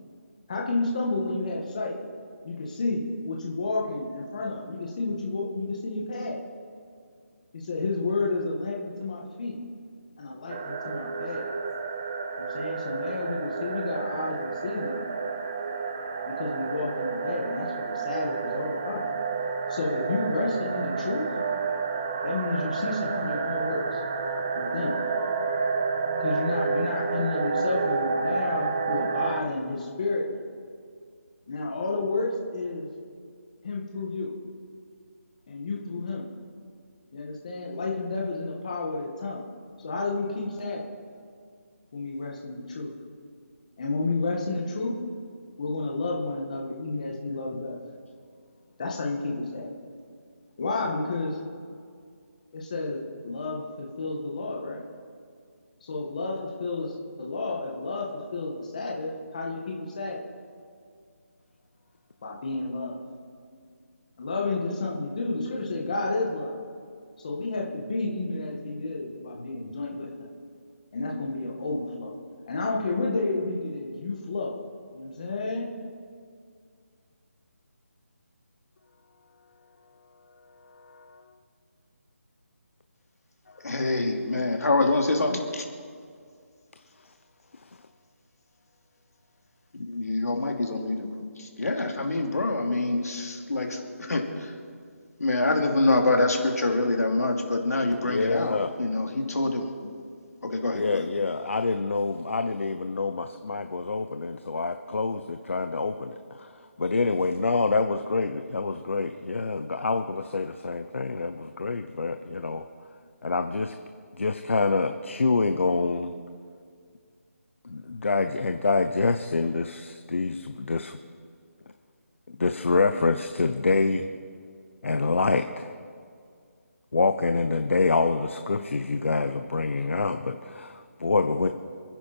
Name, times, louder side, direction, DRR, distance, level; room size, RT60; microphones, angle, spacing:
voice 1, 0.5-2.0 2.4-6.4 7.5-9.5 10.2-11.5 12.4-15.0 16.3-19.1 19.7-21.3 22.2-24.0 24.6-24.9 26.2-30.3 31.5-32.9 33.6-34.3 35.5-36.2 37.1-39.4 39.8-40.8 41.9-42.9 43.8-45.0 45.6-47.8 48.8-49.7 50.6-51.4 52.5-54.8 55.8-56.9 57.2-60.2 62.2-63.0 64.2-66.6 67.2-70.3 70.9-72.1 72.5-74.6 74.9-75.7, left 3 dB, 25° left, -1 dB, 1.9 m, -31 dB
sound 1, 10.5-29.4, right 4 dB, 20° right, 0.5 m, -30 dB
voice 2, 80.8-81.2 98.0-98.7 100.7-106.5 106.8-112.6 113.2-113.7 114.2-116.1 117.6-121.0 122.3-124.1 124.8-125.7 126.9-131.5, left 3 dB, 55° left, 8 dB, 0.7 m, -26 dB
voice 3, 83.6-85.6 89.7-94.5 95.2-99.7 100.4-101.1, left 2 dB, 80° left, 2 dB, 3.0 m, -26 dB
28.5 x 10.5 x 4.5 m, 2.2 s
figure-of-eight pair, 175°, 8 cm